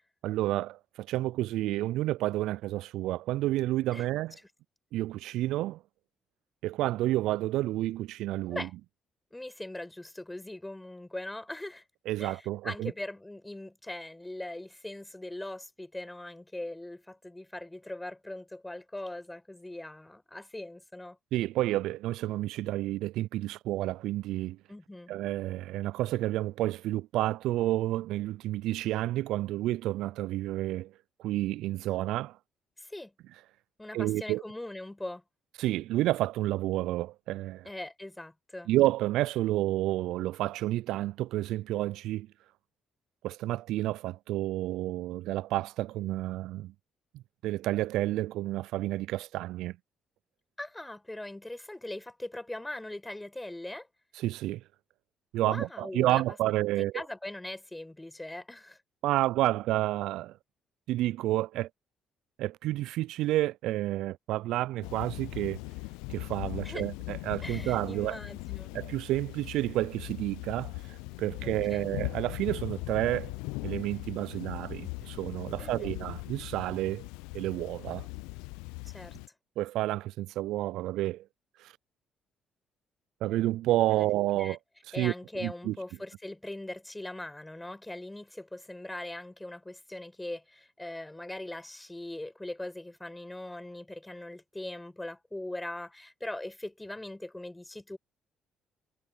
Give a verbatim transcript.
Allora, facciamo così: ognuno è padrone a casa sua. Quando viene lui da me, Gius io cucino e quando io vado da lui, cucina Beh, lui. mi sembra giusto così comunque, no, Esatto, o Anche com per, mhmm, im ceh il il senso dell'ospite, no, anche il fatto di fargli trovar pronto qualcosa, così ha ha senso, no? Sì, poi vabbè, noi siamo amici dai dai tempi di scuola, quindi, Mh-mh. ehm, è una cosa che abbiamo poi sviluppato negli ultimi dieci anni, quando lui è tornato a vivere qui in zona. Sì, una passione E comune un po'. Sì, lui ne ha fatto un lavoro. Ehm, Eh, esatto. io per me solo lo faccio ogni tanto, per esempio oggi questa mattina ho fatto della pasta con delle tagliatelle con una farina di castagne. Ah, però interessante, le hai fatte proprio a mano le tagliatelle? Sì, sì. Io amo fa io Wow, la amo pasta fatta in fare casa poi non è semplice, eh. Ma guarda, ti dico, è è più difficile, ehm, parlarne quasi che che farla, cioè è al contrario, è Immagino. è più semplice di quel che si dica, Okay. perché alla fine sono tre elementi basilari, sono la Mh-mh. farina, il sale e le uova. Certo. Puoi farla anche senza uova, vabbè. La vedo un Alla fine po' è sì, è anche un po' difficile. forse il prenderci la mano, no, che all'inizio può sembrare anche una questione che, ehm, magari lasci quelle cose che fanno i nonni, perché hanno il tempo, la cura, però effettivamente come dici tu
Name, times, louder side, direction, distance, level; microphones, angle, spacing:
voice 1, 0.2-4.4 4.9-5.8 6.6-8.7 12.1-12.9 21.3-24.6 25.1-30.9 31.2-32.4 33.9-34.4 35.6-37.7 38.7-42.3 43.2-46.7 47.4-49.7 54.2-54.6 55.3-56.9 59.0-60.3 60.9-61.7 62.4-65.6 66.1-68.2 68.7-73.3 73.6-77.1 77.3-78.1 79.6-81.2 81.6-81.7 83.2-84.6 84.9-85.8, right 16 dB, 70° right, 0.3 m, -30 dB
voice 2, 9.3-11.8 12.2-21.2 24.7-25.1 32.8-33.1 33.8-35.2 37.6-38.7 50.6-53.9 55.4-56.4 56.8-58.8 66.6-66.8 67.4-68.7 71.4-71.9 75.6-75.9 78.8-79.2 83.9-84.1 84.3-84.6 84.9-98.0, left 1 dB, 10° left, 7.4 m, -41 dB
Thunder / Rain, 64.8-79.3, left 27 dB, 80° left, 0.5 m, -40 dB
hypercardioid pair, 50°, 0 cm